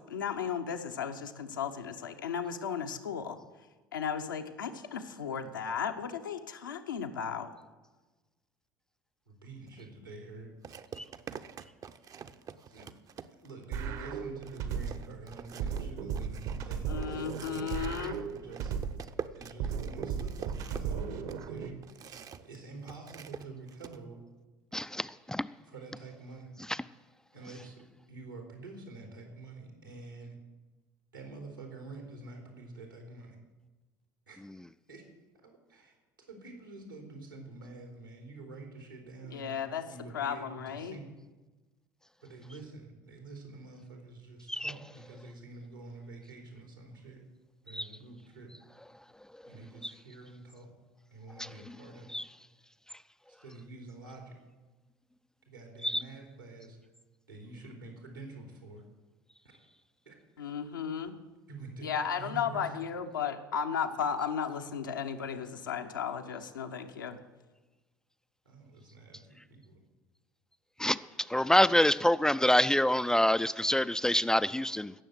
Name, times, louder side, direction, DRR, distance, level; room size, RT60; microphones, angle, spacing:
voice 1, 0.1-3.4 3.9-7.5 16.9-18.2 39.3-39.9 40.1-41.0 60.4-61.2 61.8-67.2, left 7 dB, 75° left, 6 dB, 1.0 m, -35 dB
voice 2, 9.3-10.5 12.6-12.9 13.4-16.9 17.5-18.7 19.3-21.2 21.5-22.0 22.4-24.2 25.7-26.5 27.3-27.7 28.1-30.4 31.1-33.4 34.3-34.4 34.9-35.0 35.3-36.0 36.3-41.1 42.2-47.2 47.6-48.5 49.4-50.7 51.1-52.1 53.3-54.3 55.4-56.8 57.3-58.8 60.0-60.1 61.5-61.9 62.1-62.7 68.4-69.8, right 3 dB, 90° right, 1 dB, 3.2 m, -47 dB
sound 1, 9.7-9.8 10.6-13.6 14.1-14.2 14.4-22.6 22.8-24.0, right 7 dB, 35° right, 0.7 m, -46 dB
sound 2, 13.7-15.1 15.6-19.1 19.6-21.7, right 7 dB, 60° right, 1.3 m, -35 dB
voice 3, 24.7-25.5 44.5-44.7 47.7-47.9 49.8-49.9 51.4-51.5 52.1-52.2 55.8-56.0 70.8-71.0 71.3-74.9, left 1 dB, 5° left, 14 dB, 0.4 m, -26 dB
17.0 x 7.1 x 8.0 m, 1.2 s
figure-of-eight pair, 65°, 11 cm